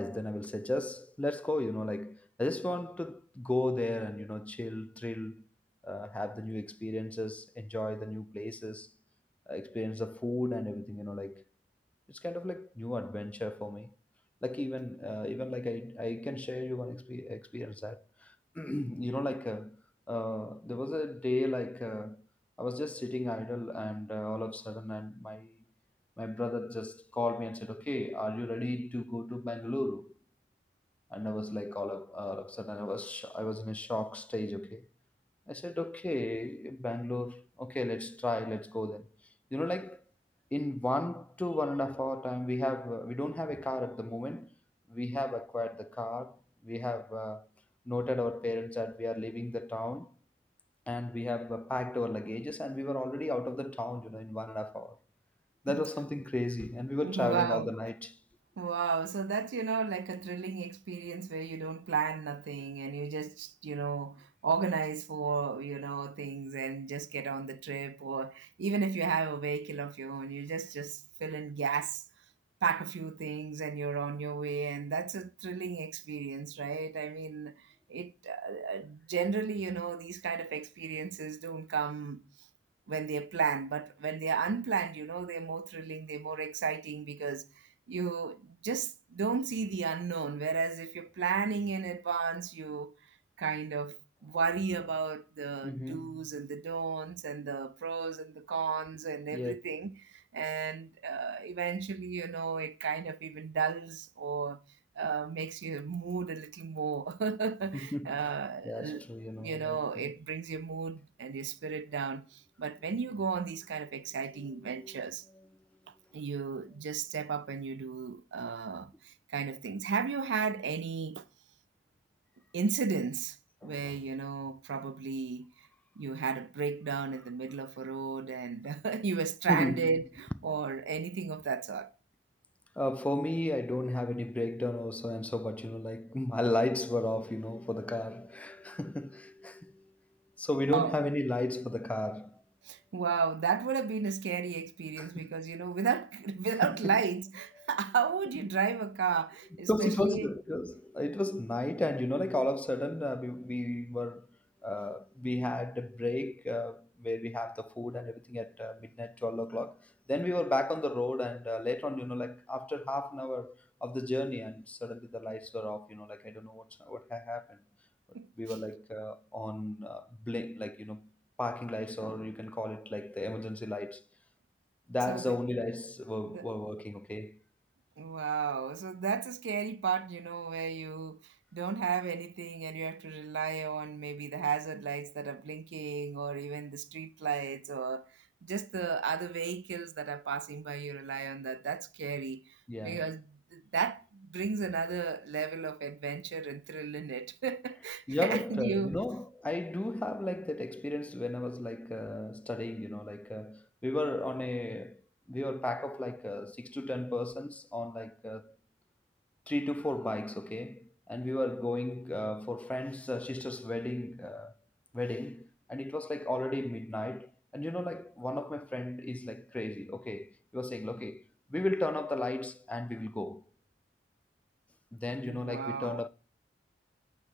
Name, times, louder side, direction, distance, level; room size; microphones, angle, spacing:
voice 1, 0.0-5.4 5.8-8.9 9.5-11.4 12.1-13.9 14.4-19.8 20.1-22.2 22.6-25.5 26.2-30.1 31.1-34.9 35.5-39.1 39.5-40.0 40.5-44.5 44.9-47.5 47.9-50.1 50.9-55.0 55.6-58.2 95.6-96.2 99.3-99.6 107.7-108.2 108.7-110.1 114.7-115.0 123.6-124.0 129.5-129.9 132.8-139.9 140.4-142.4 145.0-145.3 149.7-154.3 154.6-167.6 168.4-171.1 171.4-174.0 174.9-177.4 192.7-193.1 198.1-205.0 205.3-208.6 209.5-214.5 214.9-221.2 221.5-223.4 224.9-226.1, left 1 dB, 10° left, 0.3 m, -35 dB
voice 2, 57.0-57.7 58.6-72.0 72.6-77.5 77.9-82.2 82.9-87.4 87.9-92.9 93.4-104.6 105.0-109.0 109.4-115.2 116.1-121.2 122.5-123.4 123.6-125.5 126.0-131.9 140.7-140.9 142.6-150.3 168.1-168.3 175.1-175.3 176.3-176.5 178.0-181.2 181.5-188.1 188.4-192.4 192.8-198.9 225.3-226.0, right 6 dB, 80° right, 0.4 m, -34 dB
8.6 x 3.1 x 6.5 m
head